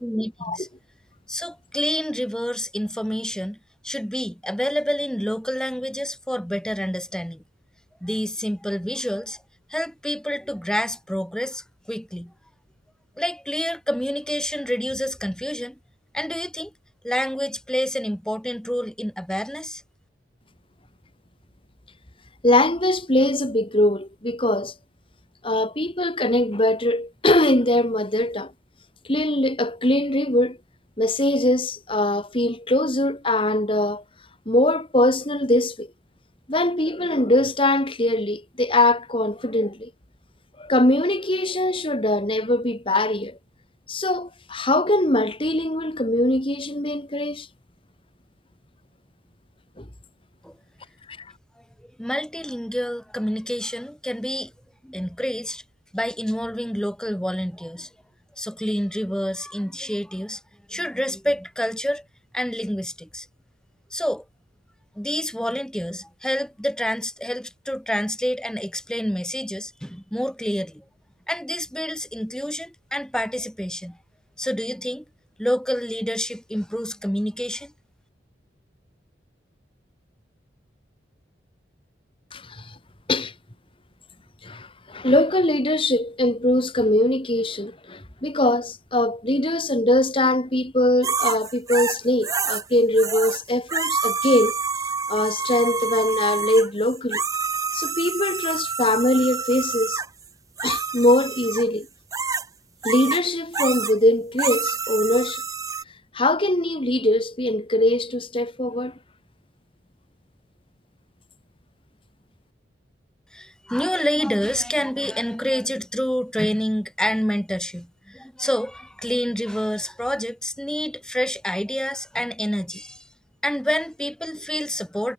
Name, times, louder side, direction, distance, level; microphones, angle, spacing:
voice 1, 0.0-0.7 1.3-3.6 3.8-7.4 8.0-9.4 9.7-12.3 13.2-15.8 16.1-16.7 17.0-19.8 50.4-50.5 51.8-54.5 54.8-55.6 55.9-57.9 58.4-60.4 60.7-62.0 62.3-63.3 63.9-64.2 64.9-70.8 71.3-74.0 74.4-75.0 75.4-77.7 113.3-123.0 123.4-125.1, equal, 5° left, 3.2 m, -28 dB
voice 2, 22.4-24.7 25.4-28.5 29.1-30.6 31.0-34.0 34.5-35.9 36.5-39.9 40.6-43.4 43.9-47.5 49.8-49.9 51.2-51.3 82.3-82.7 83.1-83.3 84.4-94.6 95.1-97.2 97.7-100.0 100.6-101.9 102.8-105.4 106.1-108.9, left 1 dB, 30° left, 2.8 m, -22 dB
sound 1, 91.0-92.6 92.9-93.4 93.7-100.1 100.6-101.7 102.1-102.5 102.8-103.2 103.5-104.0 104.4-105.8, right 5 dB, 20° right, 0.7 m, -27 dB
head